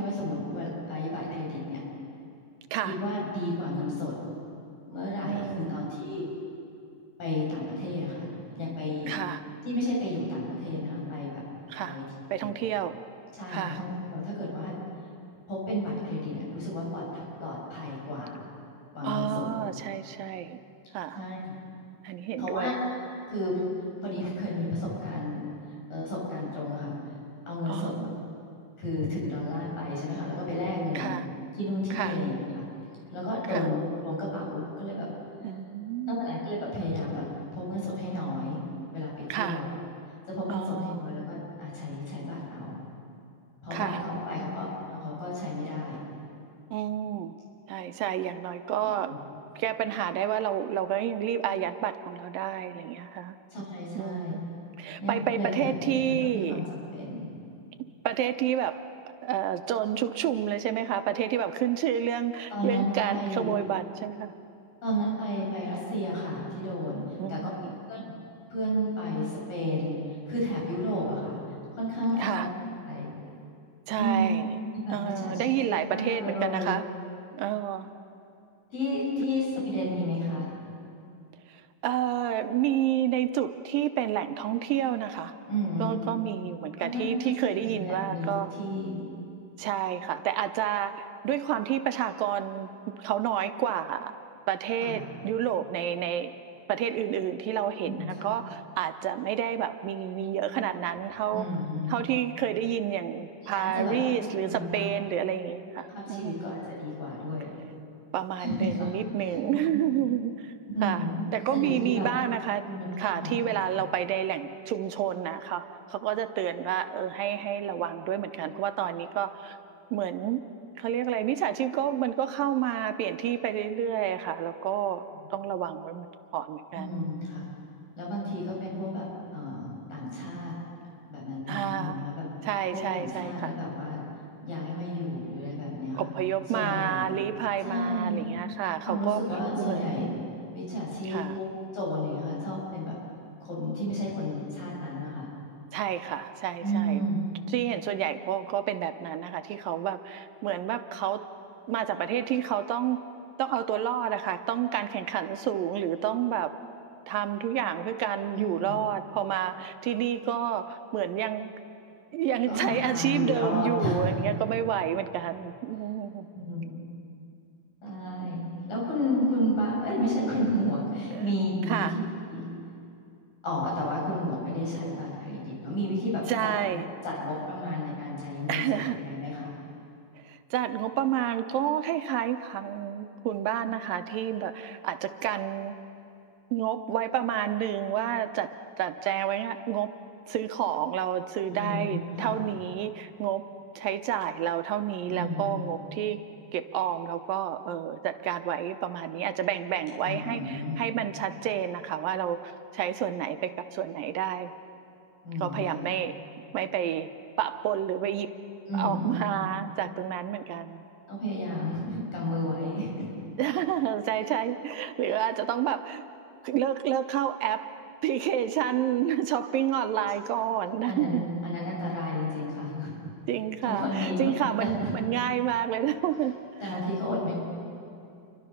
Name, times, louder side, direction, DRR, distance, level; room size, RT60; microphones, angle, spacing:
voice 1, 0.0-1.8 2.8-4.1 4.9-6.3 7.2-8.3 8.5-9.1 9.6-11.4 11.8-12.0 12.4-12.5 13.4-14.7 15.5-18.4 18.9-19.5 21.1-21.4 22.4-22.8 23.3-23.6 24.0-25.4 25.9-27.0 27.5-27.9 28.8-31.2 31.6-32.6 33.1-35.1 35.4-35.5 36.1-37.2 37.5-38.6 38.9-39.6 40.3-42.8 43.6-46.0 49.1-49.2 53.5-54.3 55.0-55.5 56.1-57.4 62.5-63.5 64.8-67.5 67.9-68.0 68.5-70.0 70.3-71.4 71.7-72.5 72.9-73.1 73.9-74.3 74.8-76.7 78.7-80.5 85.5-86.1 86.8-87.0 87.7-89.0 94.8-95.0 97.8-98.3 101.3-102.0 103.6-103.9 104.4-104.9 105.9-107.5 108.4-109.0 110.7-111.3 111.5-112.1 112.7-113.3 113.8-113.9 126.8-127.5 128.0-129.1 129.3-130.5 131.1-132.2 132.7-134.0 134.4-136.1 136.5-137.1 137.6-138.3 138.9-140.1 140.5-141.5 141.7-143.0 143.5-145.3 146.6-147.2 158.3-158.8 162.5-164.1 166.4-166.7 167.8-168.4 168.7-172.0 172.3-172.5 173.4-179.5 191.5-192.3 195.1-195.6 200.0-200.8 205.2-205.9 208.7-209.2 211.1-213.1 214.3-214.4 220.8-223.0 223.6-224.3 224.6-224.9 226.6-227.3, left 1 dB, 70° left, -3 dB, 8.2 m, -32 dB
voice 2, 5.3-5.9 9.1-9.4 11.7-12.0 12.3-13.0 13.5-13.8 19.0-20.6 20.9-21.2 22.0-22.7 27.7-28.2 30.9-31.3 31.9-32.2 33.5-33.7 35.4-36.2 39.3-39.6 40.5-41.0 43.7-44.0 46.7-47.4 47.7-49.2 49.5-53.4 54.0-54.5 54.8-56.6 58.0-58.8 59.2-64.3 67.2-67.8 72.2-72.5 73.9-74.5 74.9-76.8 77.3-77.9 81.5-85.3 85.8-88.5 89.6-92.7 93.0-94.2 94.5-96.3 96.7-101.5 101.9-106.5 108.1-110.5 110.8-111.0 111.3-112.6 113.0-119.6 119.9-120.4 120.8-125.0 125.3-126.1 126.3-127.0 131.5-132.1 132.4-133.5 136.0-139.2 139.6-140.0 141.1-141.4 145.7-147.0 147.5-151.2 151.7-153.0 153.4-156.5 157.1-161.5 162.1-166.3 171.1-171.3 171.7-171.9 176.3-176.9 178.5-179.0 180.2-185.8 186.5-188.5 188.8-189.9 190.3-193.4 193.8-196.2 196.5-204.5 205.4-206.1 206.5-207.1 207.4-208.3 208.7-210.9 213.4-216.1 216.4-217.7 218.0-221.3 223.3-226.3 226.6-226.8, right 11 dB, 85° right, 9 dB, 2.5 m, -29 dB
29.0 x 24.5 x 5.7 m, 2.5 s
omnidirectional pair, 4.1 m